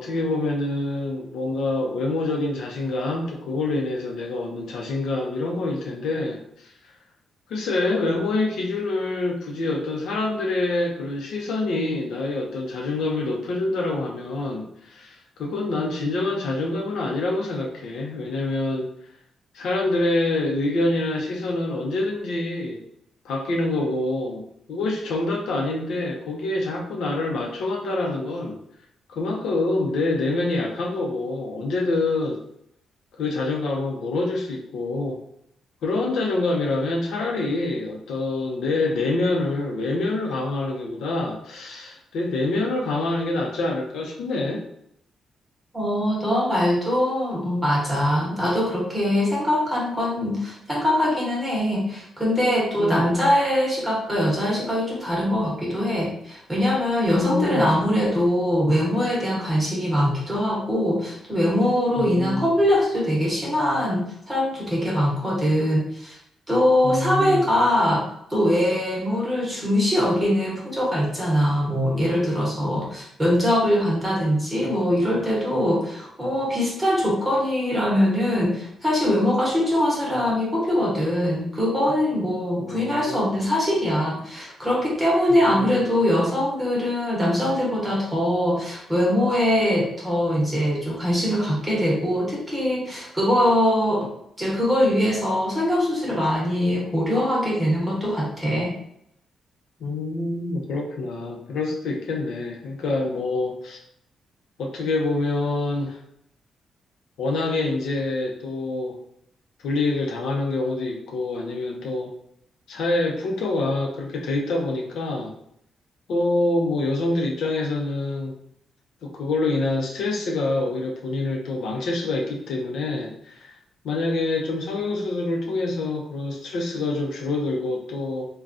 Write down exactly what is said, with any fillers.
어떻게 보면은 뭔가 외모적인 자신감, 또 그걸로 인해서 내가 얻는 자신감 이런 거일 텐데, 글쎄 외모의 기준을 굳이 어떤 사람들의 그런 시선이 나의 어떤 자존감을 높여준다라고 하면 그건 난 진정한 자존감은 아니라고 생각해. 왜냐면 사람들의 의견이나 시선은 언제든지 바뀌는 거고 그것이 정답도 아닌데 거기에 자꾸 나를 맞춰간다라는 건 그만큼 내 내면이 약한 거고 언제든 그 자존감은 무너질 수 있고 그런 자존감이라면 차라리 어떤 내 내면을 외면을 강화하는 게보다 내 내면을 강화하는 게 낫지 않을까 싶네. 어, 너 말도 음, 맞아. 나도 그렇게 생각한 건, 생각하기는 해. 근데 또 음, 남자의 시각과 여자의 시각이 좀 다른 것 같기도 해. 왜냐하면 여성들은 음, 아무래도 외모에 대한 관심이 많기도 하고, 또 외모로 인한 음, 컴플렉스도 되게 심한 사람도 되게 많거든. 또 음, 사회가 또 외모를 중시 여기는 풍조가 있잖아. 뭐 예를 들어서 면접을 간다든지 뭐 이럴 때도 어, 비슷한 조건이라면은 사실 외모가 출중한 사람이 뽑히거든. 그거는 뭐 부인할 수 없는 사실이야. 그렇기 때문에 아무래도 여성들은 남성들보다 더 외모에 더 이제 좀 관심을 갖게 되고 특히 그거 이제 그걸 위해서 성형수술을 많이 고려하게 되는 것도 같아. 음, 그렇구나. 그럴 수도 있겠네. 그러니까 뭐 어떻게 보면 워낙에 이제 또 불이익을 당하는 경우도 있고 아니면 또 사회 풍토가 그렇게 돼 있다 보니까 또 뭐 여성들 입장에서는 또 그걸로 인한 스트레스가 오히려 본인을 또 망칠 수가 있기 때문에 만약에 좀 성형수술을 통해서 그런 스트레스가 좀 줄어들고 또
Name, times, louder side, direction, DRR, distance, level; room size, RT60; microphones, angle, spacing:
voice 1, 0.0-6.4 7.5-18.9 19.5-22.8 23.2-28.6 29.1-32.4 33.2-35.2 35.8-44.6 52.8-53.2 57.1-57.7 62.0-62.6 66.8-67.6 82.6-83.4 85.3-86.0 99.8-103.8 104.6-106.0 107.2-109.0 109.6-112.1 112.7-115.3 116.1-118.3 119.0-123.5 123.8-128.3, left 2 dB, 80° left, 0 dB, 0.6 m, -26 dB
voice 2, 45.7-66.2 66.5-94.1 94.4-98.7, equal, 10° right, -5 dB, 1.0 m, -22 dB
3.4 x 2.2 x 2.5 m, 0.73 s
cardioid pair, 150°, 0 cm